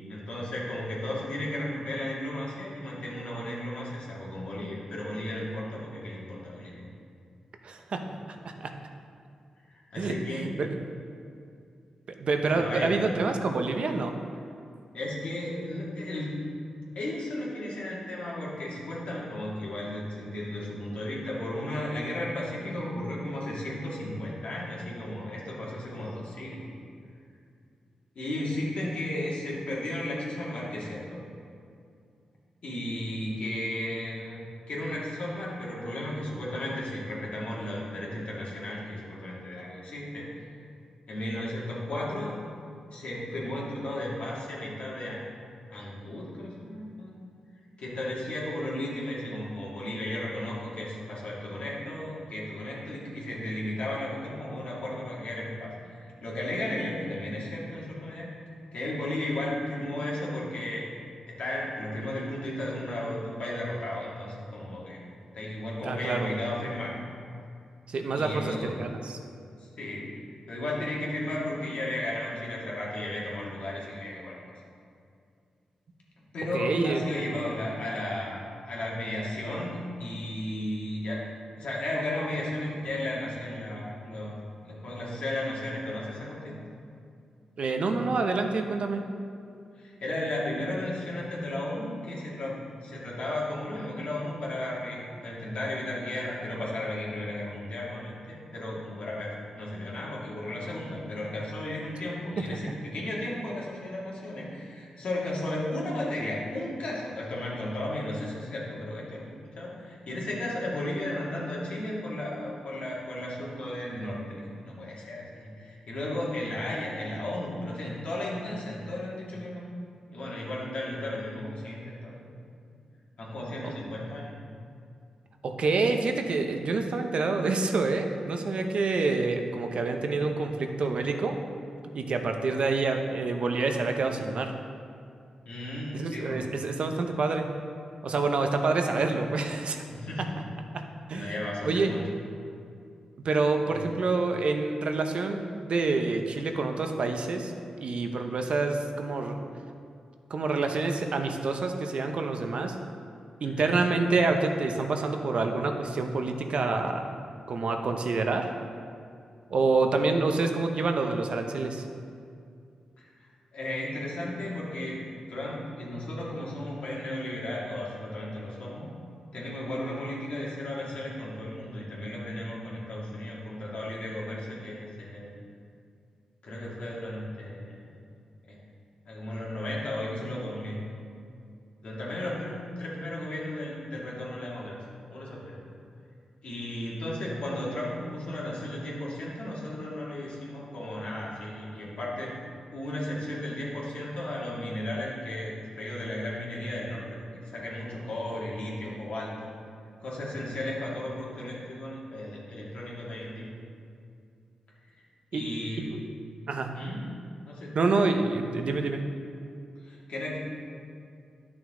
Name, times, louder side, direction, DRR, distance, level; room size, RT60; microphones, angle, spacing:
voice 1, 0.1-6.8 9.7-10.5 12.5-13.0 14.9-16.3 16.9-26.7 28.2-31.2 32.6-40.5 41.1-42.4 42.9-45.2 45.7-47.3 47.8-58.3 58.7-60.8 61.3-65.0 65.3-66.9 68.1-68.8 69.8-74.4 76.3-78.4 78.7-81.2 81.6-84.4 84.6-86.6 89.7-119.7 120.1-122.3 122.7-122.8 123.2-124.4 135.5-136.5 139.9-140.2 141.1-142.0 143.7-143.9 153.4-153.8 163.0-165.0 165.3-168.9 169.3-175.3 176.4-178.0 178.5-178.6 179.1-180.8 181.8-184.8 185.1-185.6 186.4-192.4 192.7-199.5 200.0-203.5 205.3-205.9 206.7-207.0 207.5-207.8 209.8-210.4, left 1 dB, 70° left, -5 dB, 2.2 m, -34 dB
voice 2, 7.6-8.0 8.3-8.7 10.0-10.7 12.2-14.1 65.8-66.3 67.9-69.2 76.5-77.0 87.6-89.0 123.6-123.7 125.4-131.3 131.9-134.5 135.9-137.5 138.0-139.8 140.7-140.8 141.1-141.4 141.6-141.9 143.2-147.5 147.8-149.4 150.3-152.8 153.4-157.0 157.5-158.5 159.5-161.8 205.3-205.4 205.8-206.0 206.5-206.7 207.7-209.0, right 3 dB, 60° right, 5 dB, 0.7 m, -27 dB
10.5 x 6.1 x 3.8 m, 2.4 s
cardioid pair, 80°, 2 cm